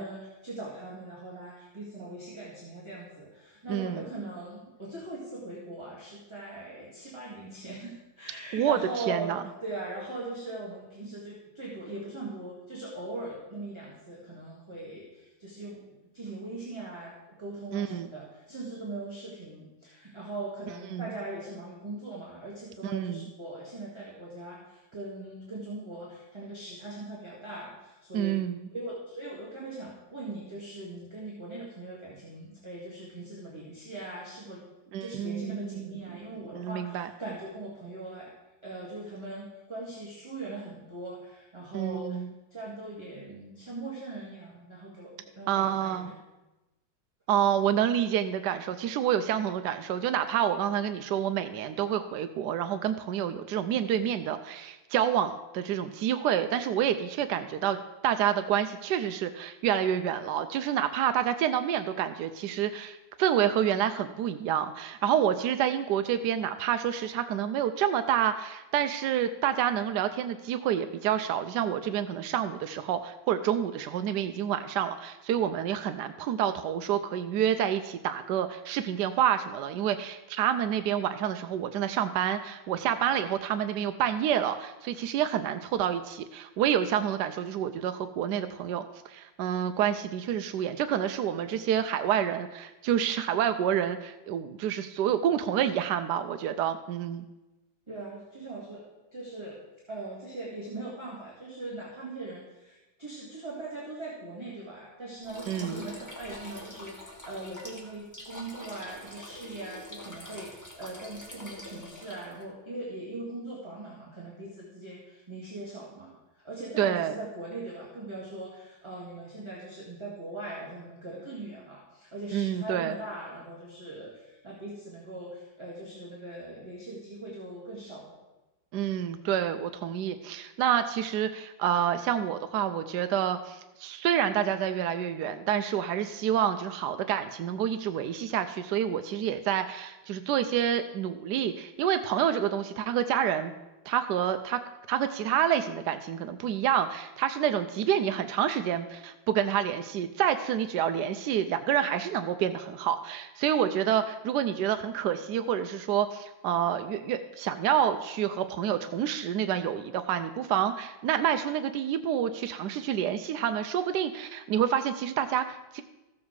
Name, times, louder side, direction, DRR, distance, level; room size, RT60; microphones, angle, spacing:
voice 1, 0.0-9.3 9.6-17.1 17.4-28.4 28.7-34.6 34.9-38.3 38.6-42.2 42.5-46.1 97.9-98.8 99.1-99.6 99.9-128.2, right 2 dB, 15° right, -6 dB, 1.9 m, -40 dB
voice 2, 3.7-4.0 8.5-8.8 9.1-9.4 17.7-18.1 20.9-21.1 22.8-23.3 28.1-28.6 34.9-35.9 36.5-37.1 41.7-42.3 45.5-46.1 47.3-57.8 58.0-97.3 105.5-105.8 116.8-117.1 122.3-123.0 128.7-143.5 143.9-144.6 144.9-165.8, right 10 dB, 75° right, 9 dB, 1.0 m, -28 dB
sound 1, 105.2-112.4, left 1 dB, 10° left, 1.6 m, -45 dB
14.5 x 7.4 x 4.7 m, 1.0 s
omnidirectional pair, 2.1 m